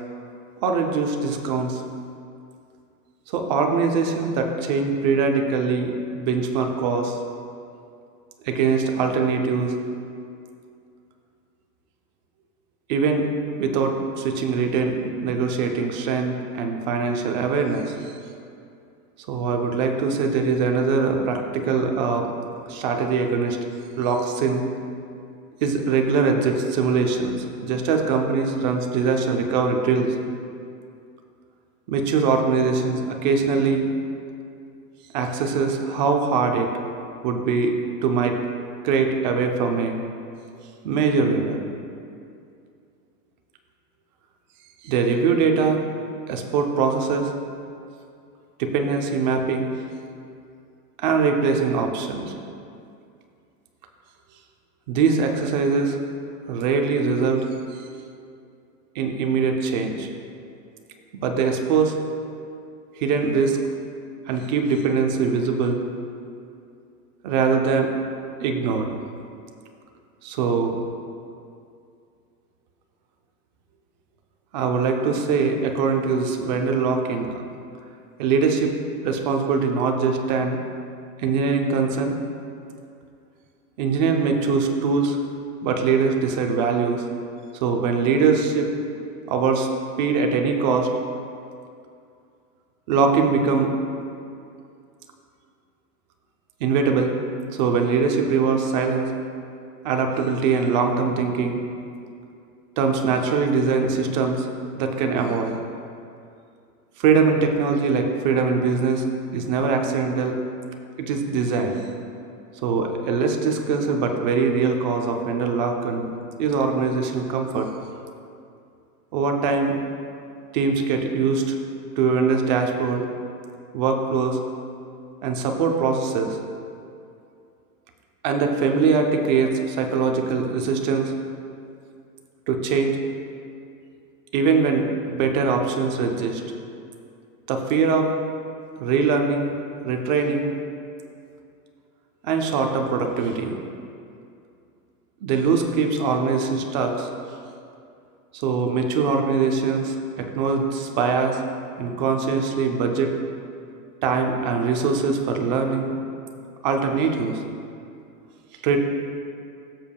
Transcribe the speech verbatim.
or reduce discounts. So organizations that change periodically benchmark costs against alternatives even without switching retail negotiating strength and financial awareness. So I would like to say there is another practical uh, strategy against lock-in is regular exit simulations. Just as companies run disaster recovery drills, mature organizations occasionally accesses how hard it would be to migrate away from a major vendor. They review data, export processes, dependency mapping, and replacing options. These exercises rarely result in immediate change, but they expose hidden risks and keep dependency visible rather than ignored. So, I would like to say, according to this vendor lock-in, a leadership responsibility not just an engineering concern. Engineers may choose tools, but leaders decide values. So when leadership avoids speed at any cost, lock-in become inevitable. So when leadership rewards silence, adaptability, and long-term thinking, terms naturally design systems that can avoid. Freedom in technology, like freedom in business, is never accidental, it is designed. So, a less discussed but very real cause of vendor lock-in is organizational comfort. Over time, teams get used to a vendor's dashboard, workflows, and support processes, and that familiarity creates psychological resistance to change even when better options exist. The fear of relearning, retraining, and short-term productivity. They lose keeps organizations stuck. So mature organizations acknowledge this bias and consciously budget time and resources for learning alternatives. Treat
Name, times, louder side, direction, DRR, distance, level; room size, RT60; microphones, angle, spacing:
voice 1, 0.6-1.8 3.3-7.2 8.4-9.8 12.9-13.3 13.6-18.1 19.3-22.3 22.7-23.6 24.0-24.6 25.6-30.1 31.9-33.9 35.1-36.7 37.2-38.4 38.8-40.0 40.8-41.6 44.8-45.8 46.3-47.3 48.6-49.7 51.0-52.3 54.9-56.0 56.5-57.9 59.0-60.1 61.1-62.0 63.0-63.6 64.3-65.8 67.2-67.9 68.4-68.9 70.2-70.8 74.5-77.3 78.2-78.7 79.0-80.6 81.2-82.2 83.8-85.2 85.6-87.1 87.6-88.7 89.3-89.7 90.0-90.9 92.9-93.7 96.6-97.2 97.5-99.1 99.8-101.6 102.8-104.5 104.8-105.6 107.0-109.1 109.3-110.4 111.0-111.8 112.6-116.1 116.4-117.7 119.1-119.8 120.5-121.6 122.0-123.1 123.7-124.4 125.2-126.4 128.2-131.1 132.5-133.0 134.3-136.4 137.5-138.1 138.8-139.6 139.8-140.5 142.2-143.6 145.2-147.1 148.3-151.4 151.8-153.1 154.0-155.9 156.6-157.4 158.6-158.8, right 5 dB, 30° right, 4 dB, 0.6 m, -22 dB
15.5 x 7.4 x 2.2 m, 2.5 s
supercardioid pair, 155°, 49 cm